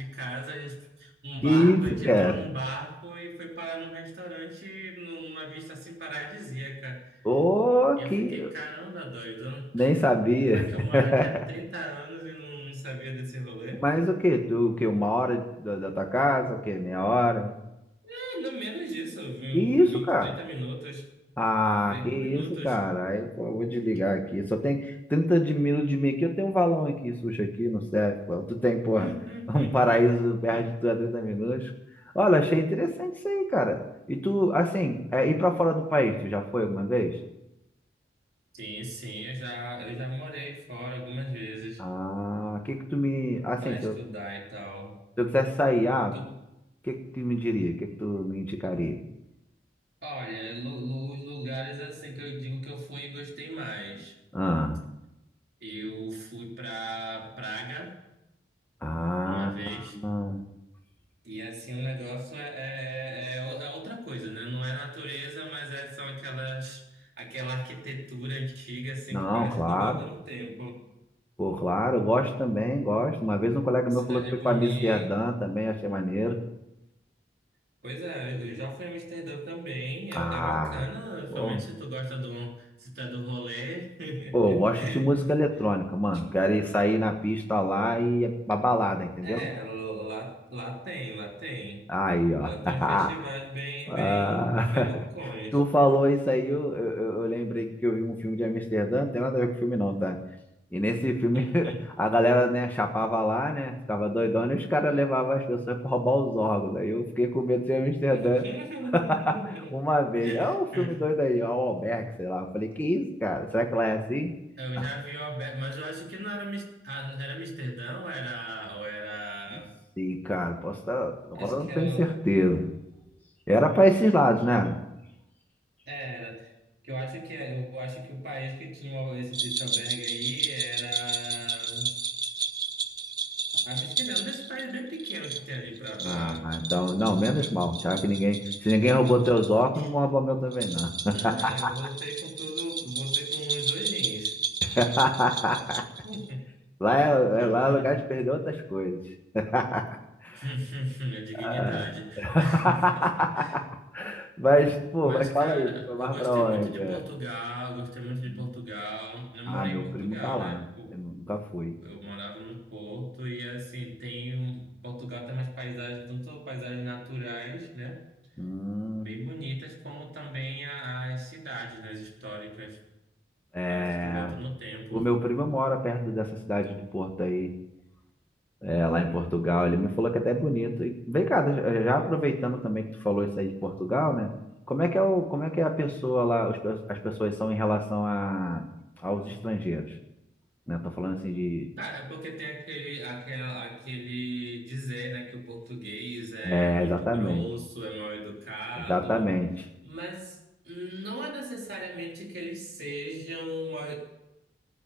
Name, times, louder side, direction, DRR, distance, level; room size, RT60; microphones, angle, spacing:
voice 1, 0.0-7.2 8.0-9.9 10.5-13.8 18.0-21.1 21.9-22.8 29.0-29.8 30.5-30.7 38.5-41.8 43.6-44.9 46.1-46.3 50.0-54.1 55.6-57.9 59.2-60.0 61.2-70.8 74.0-75.1 77.8-85.3 89.2-91.8 92.4-95.6 101.3-101.8 108.1-109.8 110.2-110.9 114.6-119.7 121.3-122.1 124.5-124.6 125.9-126.5 126.8-131.9 133.6-136.5 139.0-139.2 139.8-139.9 141.1-144.3 146.0-146.4 147.4-148.0 150.3-153.1 153.4-153.6 155.0-160.9 161.8-168.0 169.0-172.8 173.7-175.0 191.8-199.3 199.8-200.4 200.6-203.9, right 1 dB, 60° right, 0 dB, 3.5 m, -37 dB
voice 2, 1.4-2.3 7.2-8.5 9.7-10.6 10.9-11.3 13.8-17.5 19.5-20.3 21.4-29.1 29.5-31.7 32.1-33.8 34.1-37.1 41.8-43.9 45.2-46.1 46.8-49.0 54.3-54.8 58.8-60.4 69.1-70.0 71.4-76.4 80.1-80.8 81.3-81.6 84.3-89.5 91.9-93.1 93.9-94.9 95.5-100.2 100.7-108.4 108.9-109.4 109.7-114.3 120.0-122.7 123.5-124.8 136.0-141.7 144.6-145.8 146.8-149.0 149.3-150.0 150.2-150.4 151.4-151.8 152.2-153.6 153.9-157.0 158.3-158.5 159.5-160.6 160.9-161.8 168.4-169.1 173.5-174.3 174.9-177.5 178.6-184.3 184.7-188.6 189.0-189.9 190.7-191.7 196.4-197.4 198.8-199.5, equal, 10° left, 3 dB, 1.5 m, -26 dB
sound 1, 129.3-139.5 139.7-139.8 140.5-146.3, right 5 dB, 20° right, 0.6 m, -32 dB
14.0 x 8.2 x 8.9 m, 0.89 s
head